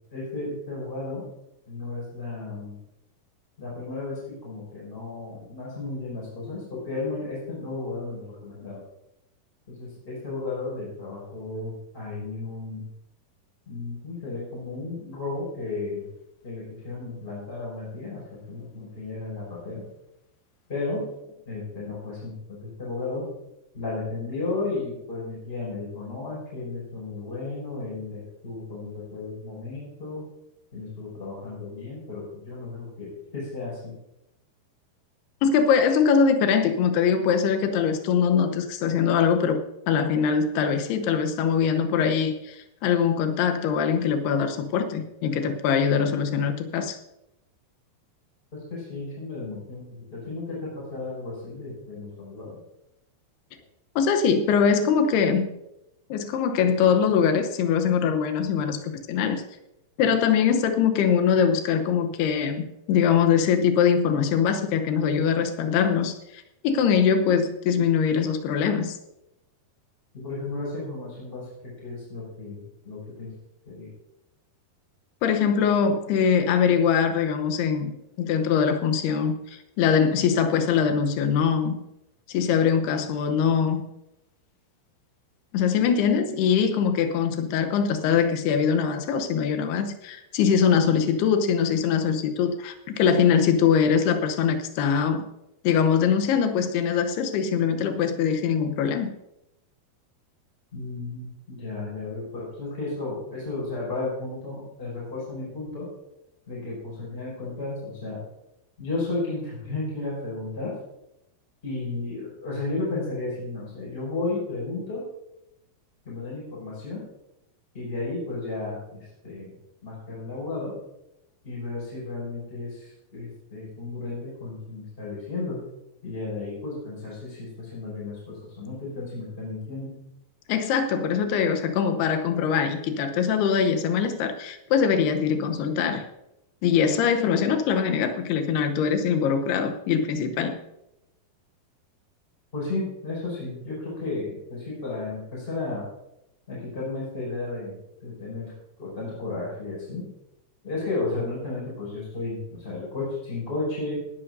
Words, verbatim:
Este, este abogado no es la, la primera vez que como que no, no hace muy bien las cosas, porque él, no- este nuevo abogado me lo recomendaron. Entonces, este abogado le trabajó ahí un, un- ¿cómo se llama? Como un robo que, que le quisieron implantar a una tía, o sea, como que ya era la papel, pero este, no fue así. Entonces, este abogado la defendió y pues mi tía me dijo, no, es que él es muy bueno, él estuvo con nosotros en un momento, él estuvo trabajando bien, pero pues yo no veo que, que sea así. Es que pues, es un caso diferente, y como te digo, puede ser que tal vez tú no notes que está haciendo algo, pero a la final tal vez sí, tal vez está moviendo por ahí algún contacto o alguien que le pueda dar soporte y que te pueda ayudar a solucionar tu caso. Pues que sí, siempre demostré un poquito. ¿A ti nunca te ha pasado algo así de, de los abogados? O sea, sí, pero es como que, es como que en todos los lugares siempre vas a encontrar buenos y malos profesionales. Pero también está como que en uno de buscar como que, digamos, de ese tipo de información básica que nos ayuda a respaldarnos y con ello pues disminuir esos problemas. Y por ejemplo, esa información básica, ¿qué es lo que, lo que piensas que sería? Por ejemplo, eh, averiguar, digamos, en, dentro de la función, la den- si está puesta la denuncia o no, si se abre un caso o no. O sea, ¿sí me entiendes? Y como que consultar, contrastar de que si ha habido un avance o si no hay un avance. Si se hizo una solicitud, si no se hizo una solicitud. Porque al final, si tú eres la persona que está, digamos, denunciando, pues tienes acceso y simplemente lo puedes pedir sin ningún problema. Mm, ya, ya veo, pero pues es que eso, eso, o sea, va al punto, eh, refuerza mi punto de que, pues al final de cuentas, o sea, yo soy quien tendría que ir a preguntar y, o sea, yo lo pensaría así, no sé, yo voy, pregunto, que me den información y de ahí, pues ya, este, marcar al abogado y ver si realmente es este, congruente con lo que me está diciendo. Y ya de ahí, pues pensar si, si está haciendo bien las cosas o no, qué tal si me está mintiendo. Exacto, por eso te digo, o sea, como para comprobar y quitarte esa duda y ese malestar, pues deberías ir y consultar. Y esa información no te la van a negar porque al final tú eres el involucrado y el principal. Pues sí, eso sí, yo creo que, pues sí, para empezar a, a quitarme esta idea de, de tener co- tanto coraje y así, es que, o sea, honestamente, pues yo estoy, o sea, el coche, sin coche,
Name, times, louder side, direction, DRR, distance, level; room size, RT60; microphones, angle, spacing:
voice 1, 0.1-1.2 1.7-2.8 3.6-8.8 9.7-12.9 13.7-16.0 16.4-19.8 20.7-21.0 21.5-23.3 23.7-30.2 30.7-33.9 48.5-52.6 70.1-73.3 73.7-73.9 100.7-105.9 106.5-108.2 108.8-110.7 111.6-115.0 116.0-117.0 117.7-119.5 119.8-120.7 121.4-125.6 126.0-128.2 128.6-129.9 142.5-145.8 146.5-148.5 148.8-150.0 150.6-154.1, left 3 dB, 15° left, -6 dB, 5.9 m, -33 dB
voice 2, 35.4-47.0 54.0-55.6 56.1-59.4 60.0-69.0 75.2-77.9 78.2-81.8 82.3-83.8 85.5-95.3 95.6-99.1 130.5-136.0 136.6-140.6, left 7 dB, 80° left, 6 dB, 3.0 m, -22 dB
19.0 x 12.0 x 2.7 m, 0.88 s
omnidirectional pair, 4.7 m